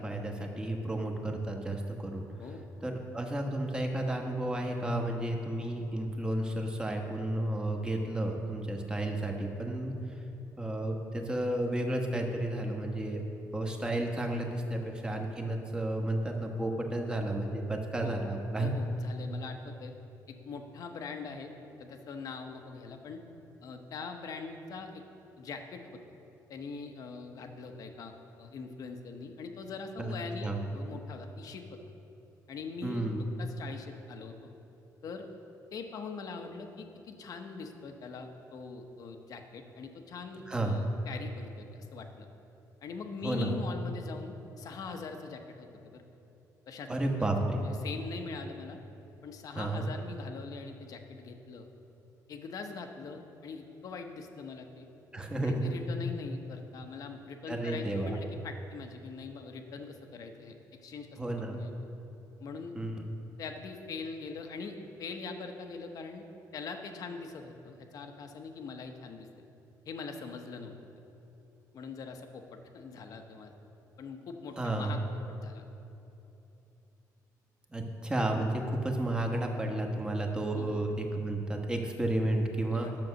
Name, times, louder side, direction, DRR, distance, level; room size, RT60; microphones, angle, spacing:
voice 1, 0.0-2.3 2.8-10.2 10.6-13.2 13.5-18.7 30.0-30.1 30.4-30.6 32.8-33.2 40.5-40.8 43.2-43.5 46.9-47.6 49.6-49.9 55.1-55.7 57.5-58.2 61.2-61.5 62.7-63.0 74.6-74.9 77.7-83.0, right 1 dB, 10° right, 2 dB, 1.2 m, -32 dB
voice 2, 18.6-19.9 20.3-21.5 21.8-23.2 23.6-25.0 25.4-25.8 26.5-31.8 32.5-34.5 35.0-35.3 35.7-42.3 42.8-46.0 46.7-46.9 47.6-48.8 49.2-51.7 52.3-54.9 55.4-61.7 62.4-62.7 63.4-66.3 66.5-69.3 69.8-70.7 71.7-73.5 74.0-75.0 75.3-75.6 80.5-80.8 82.7-83.0, left 4 dB, 60° left, 5 dB, 1.0 m, -42 dB
10.5 x 7.0 x 6.3 m, 2.9 s
cardioid pair, 125°, 7 cm